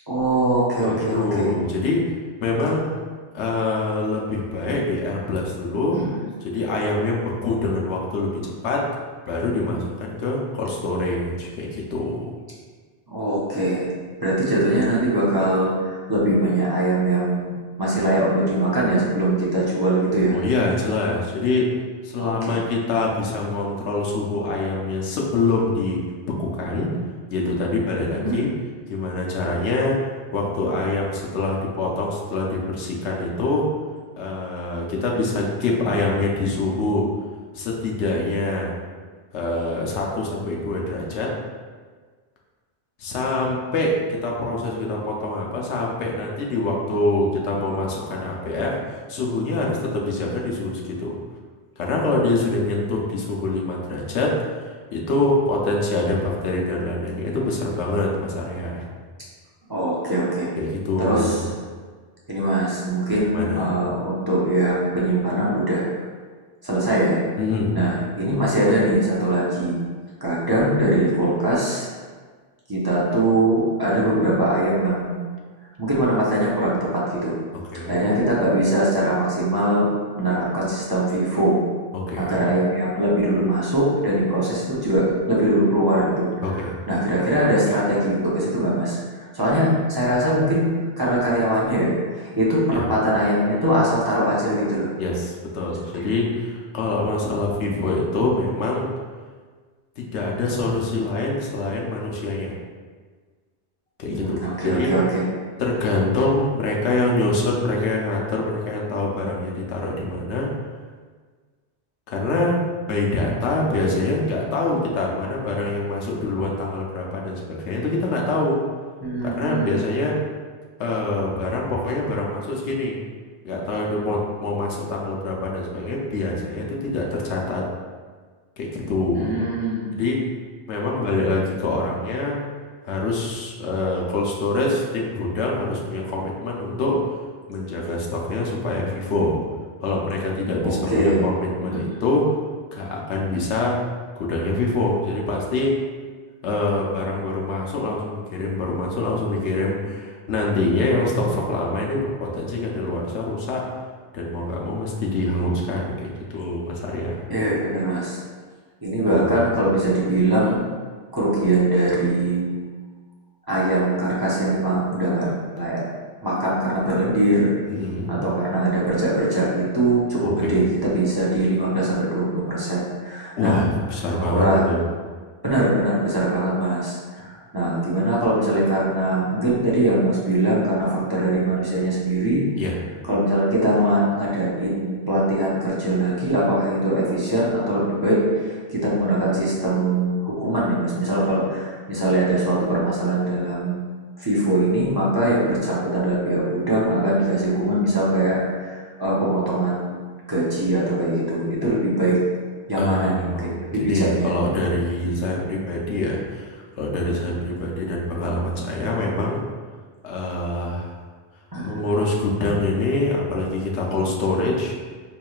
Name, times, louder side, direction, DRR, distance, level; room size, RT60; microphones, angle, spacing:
voice 1, 0.1-1.5 5.9-6.2 13.1-13.9 14.2-17.5 17.8-20.4 22.2-22.6 28.1-28.4 59.7-60.5 61.0-61.4 62.3-65.9 66.6-67.2 67.7-69.8 70.2-71.9 72.7-75.2 75.8-77.3 77.9-79.9 80.2-81.6 82.2-86.3 86.6-89.0 89.3-94.9 96.0-96.2 104.1-105.2 119.0-119.7 129.1-129.8 140.6-141.2 141.7-141.8 157.3-158.2 158.8-160.7 161.1-162.5 163.5-165.8 166.2-167.5 168.1-173.6 174.3-174.7 175.4-182.5 183.1-193.8 194.2-199.9 200.3-202.2 202.7-204.3 211.5-211.8, right 1 dB, 25° right, -7 dB, 0.7 m, -22 dB
voice 2, 0.8-2.9 3.3-6.0 6.4-8.9 9.3-12.3 20.3-21.7 22.0-26.0 26.4-26.9 27.3-28.5 28.9-30.0 30.3-33.7 34.2-37.1 37.5-38.7 39.3-41.3 43.0-51.2 51.8-58.9 60.6-61.4 63.3-63.8 67.4-67.8 77.7-78.0 81.9-82.4 86.4-86.8 92.7-92.8 95.0-98.9 100.0-102.5 104.0-104.9 105.6-110.5 112.1-112.6 112.9-118.6 119.2-120.2 120.8-123.0 123.4-127.6 128.6-129.5 129.9-130.2 130.7-132.4 132.8-137.0 137.5-139.4 139.8-142.4 142.7-143.8 144.1-145.8 146.4-153.6 154.1-157.2 159.1-159.3 167.7-168.2 170.4-170.6 173.3-174.8 182.6-182.8 202.8-209.4 210.0-211.0 211.6-214.8, left 2 dB, 80° left, -2 dB, 1.0 m, -25 dB
4.5 x 3.1 x 2.4 m, 1.5 s
omnidirectional pair, 1.2 m